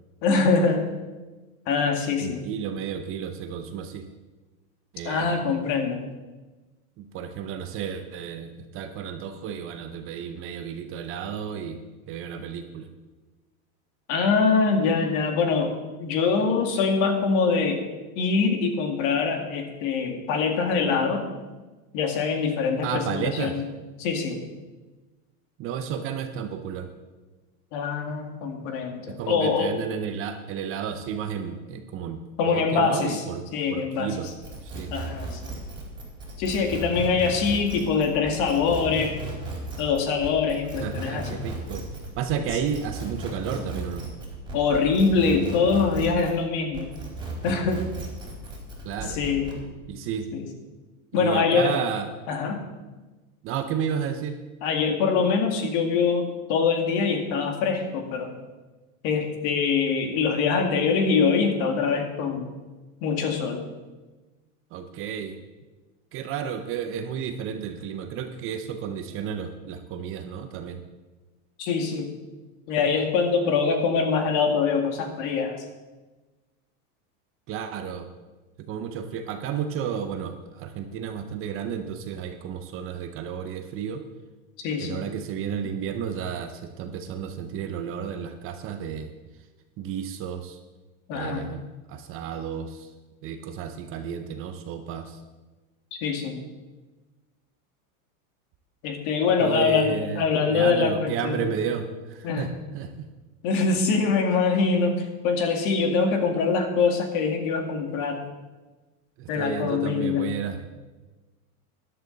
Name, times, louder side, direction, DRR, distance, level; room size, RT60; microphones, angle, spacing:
voice 1, 0.2-0.9 1.7-2.5 5.0-6.0 14.1-15.7 16.0-17.8 18.2-21.2 21.9-23.6 24.0-24.4 27.7-29.7 32.4-33.2 33.5-34.3 34.9-35.5 36.4-39.2 39.8-41.4 44.5-46.9 47.4-47.9 49.1-49.5 50.3-50.5 51.1-51.8 52.3-52.6 54.6-58.3 59.0-62.5 63.0-63.6 71.6-72.1 72.7-75.6 84.6-85.0 91.1-91.5 95.9-96.4 98.8-101.5 102.2-102.5 103.4-108.2 109.3-110.3, left 5 dB, 45° left, 4 dB, 2.2 m, -24 dB
voice 2, 2.2-4.0 4.9-5.4 7.0-11.8 12.1-12.9 22.8-23.6 25.6-26.9 29.1-32.2 32.5-34.3 34.6-34.9 40.8-41.8 42.2-44.1 48.8-49.2 49.9-50.3 51.1-52.1 53.4-54.4 64.7-65.4 66.1-70.8 77.5-78.1 78.7-84.0 84.8-89.1 89.8-90.6 91.1-91.6 91.9-92.9 93.2-95.2 99.4-100.2 100.5-103.0 109.2-110.7, right 8 dB, 30° right, 7 dB, 0.7 m, -32 dB
sound 1, 34.2-46.4 46.7-49.6, right 2 dB, 10° right, 3.5 m, -36 dB
13.5 x 11.0 x 4.0 m, 1.2 s
supercardioid pair, 145°, 44 cm